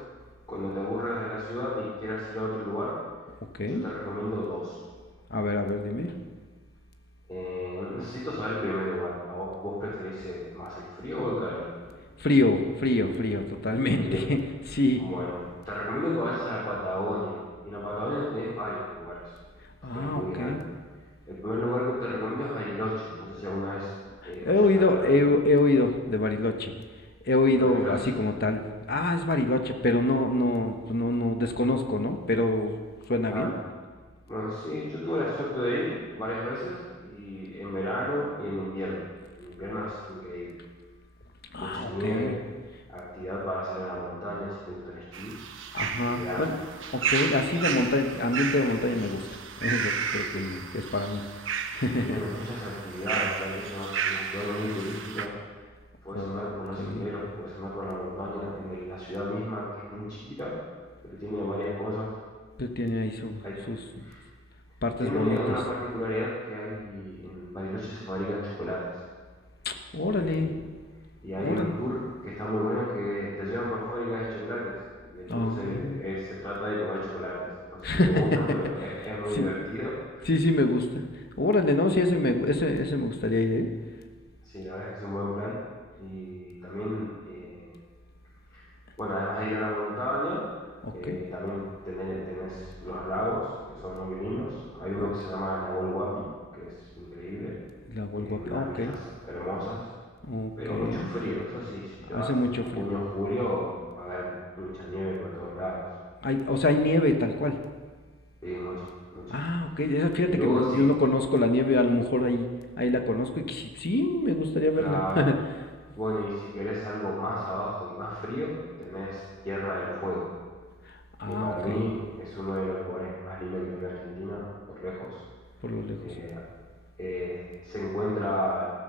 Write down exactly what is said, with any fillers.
cuando te aburras de la ciudad y quieras ir a otro lugar, okay. Yo te recomiendo dos. A ver, a ver, dime. Eh, necesito saber primero igual, ¿vos, vos preferís más el frío o el calor? Frío, frío, frío, totalmente, sí. Bueno, te recomiendo que vayas a la Patagonia. En la Patagonia tenés varios lugares. Ah, ok. El primer lugar que te recomiendo es Bariloche, no sé si alguna vez... Eh, he oído, he, he oído de Bariloche, he oído Bariloche. Así como tal. Ah, es Bariloche, pero no, no, no, no desconozco, ¿no? Pero suena ah, bien. Bueno, sí, yo tuve la suerte de ir varias veces, y en verano y en invierno. En invierno es increíble. Ah, ok. Actividad para hacer en la montaña, si te gusta el esquí. Ajá, bueno, ok, así de montaña, ambiente de montaña me gusta. Eso es lo que creo que es para mí. Muchas actividades, también son muy turísticas. Puedes andar por los senderos, puedes andar por la montaña, en la ciudad misma, que es muy chiquita, pero tiene varias cosas. Pero tiene ahí su, sus partes tiene bonitas. Tiene una particularidad que hay en Bariloche se fabrican chocolates. Órale. Y hay un tour que está muy bueno que te llevan por fábricas de chocolates. Entonces oh. eh, se trata de comer chocolates. Es muy sí. divertido. Sí, sí, me gusta. Órale, no, sí, ese me, ese, ese me gustaría ir. ¿eh? Sí, la verdad es que es un buen plan. Y también, eh, bueno, además de ir a la montaña, okay. eh, también tenés, tenés los lagos, que son muy lindos. Hay uno que se llama la Guapi, que es increíble. La Guapi, ok. Hermosas. Okay. Pero mucho frío, eso sí. Hace mucho frío. En julio va a haber mucha nieve por todos lados. Hay, o sea, hay nieve tal cual. Sí, mucho, mucho. Ah, ok. Fíjate que Luego, yo sí. no conozco la nieve, a lo mejor ahí, ahí la conozco y sí, me gustaría verla. Ah, bueno, y si querés algo más abajo y más frío, tenés Tierra del Fuego. Ah, ok. Mí es uno de los lugares más lindos de Argentina, por lejos. Por lo lejos. Eh, eh, se encuentra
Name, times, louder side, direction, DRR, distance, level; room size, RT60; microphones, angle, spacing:
voice 1, 0.5-3.0 3.7-4.8 7.3-11.7 14.0-14.2 15.0-15.4 15.6-17.4 17.6-19.2 19.9-20.6 21.3-23.9 24.2-25.2 27.5-27.9 33.3-33.5 34.3-39.0 39.4-40.5 41.6-42.3 42.9-45.4 46.1-46.5 50.2-50.5 52.0-55.3 56.0-60.6 61.0-62.1 63.4-63.5 64.0-64.2 65.0-69.0 70.2-70.6 71.2-74.7 75.0-80.3 84.4-85.6 86.0-87.7 88.5-88.7 89.0-90.4 90.9-96.2 96.5-97.5 98.1-99.9 100.6-105.9 108.4-109.4 109.7-109.9 110.3-110.8 114.8-115.2 116.0-120.3 121.3-125.2 126.0-126.4 127.0-128.6, left 1 dB, 20° left, -9 dB, 3.1 m, -33 dB
voice 2, 5.3-6.1 12.2-15.1 19.8-20.6 24.2-26.7 27.2-32.8 33.1-33.5 41.5-42.4 45.7-46.5 46.9-49.3 49.6-51.2 51.7-52.2 56.1-57.1 62.6-63.8 64.8-65.4 69.6-70.6 71.4-71.8 75.3-76.0 77.8-78.6 79.3-79.5 80.3-81.1 81.4-83.7 90.8-91.2 95.0-95.1 97.9-98.9 100.2-101.1 102.1-102.8 106.2-107.6 109.3-112.5 112.8-115.4 120.9-121.8 125.6-126.1, left 2 dB, 55° left, 6 dB, 1.2 m, -26 dB
sound 1, 45.1-55.3, right 7 dB, 80° right, 1.0 m, -33 dB
14.5 x 11.0 x 6.7 m, 1.4 s
head